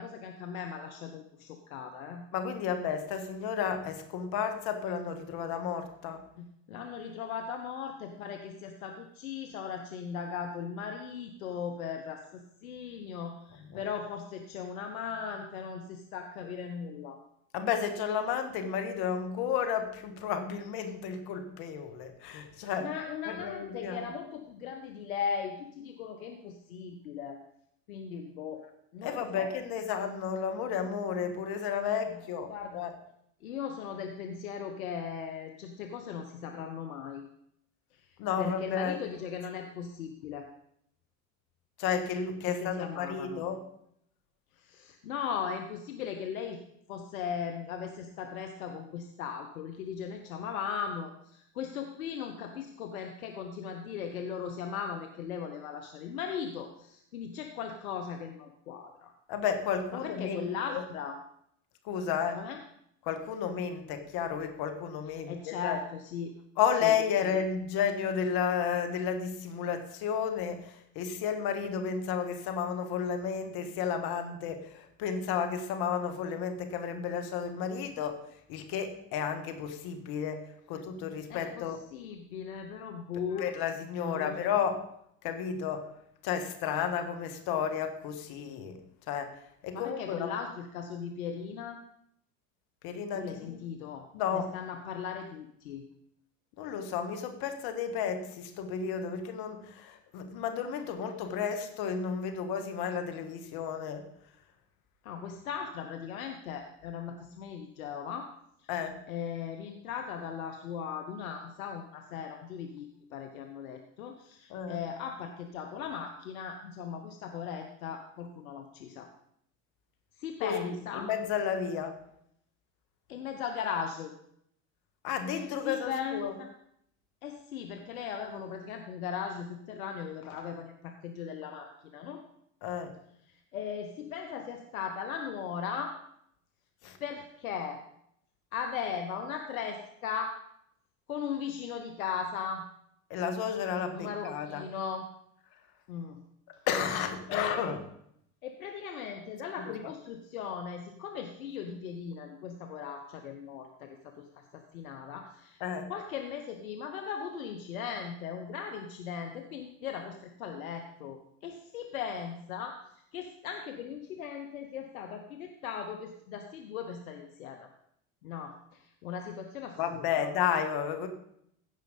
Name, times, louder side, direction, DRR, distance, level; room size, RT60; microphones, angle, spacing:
voice 1, 0.0-2.2 6.4-17.2 22.8-27.4 27.9-28.6 28.9-29.5 32.5-32.8 33.4-37.2 38.4-40.5 42.4-43.4 44.6-46.6 46.9-59.1 59.9-61.1 62.3-62.6 65.3-66.3 66.8-67.0 67.2-67.4 81.3-83.5 84.0-84.4 89.7-91.8 93.1-94.1 94.3-95.8 105.0-108.3 109.1-119.1 120.2-121.1 123.1-124.1 125.6-126.5 127.2-132.2 133.5-135.9 137.0-137.8 138.5-140.3 141.1-142.6 143.9-145.1 145.9-146.2 147.3-147.7 148.4-155.6 155.9-162.8 163.1-167.7 168.2-170.3, left 7 dB, 90° left, 5 dB, 1.0 m, -38 dB
voice 2, 2.3-6.2 13.6-13.8 17.5-22.9 23.3-24.1 29.0-33.0 38.2-39.0 39.5-39.6 41.8-43.6 59.3-60.8 61.8-62.4 63.0-65.8 66.6-78.2 78.5-81.8 83.4-84.8 85.2-85.9 86.2-88.8 89.1-89.4 89.6-90.3 92.8-93.6 94.1-94.5 96.6-104.0 108.7-109.0 114.5-114.8 120.4-122.0 125.0-126.3 132.6-132.9 136.8-137.0 143.1-144.7 146.7-147.8 149.6-149.7 155.6-155.9 169.8-171.1, left 7 dB, 60° left, 6 dB, 1.8 m, -32 dB
16.0 x 5.3 x 5.3 m, 0.72 s
hypercardioid pair, 85°, 40 cm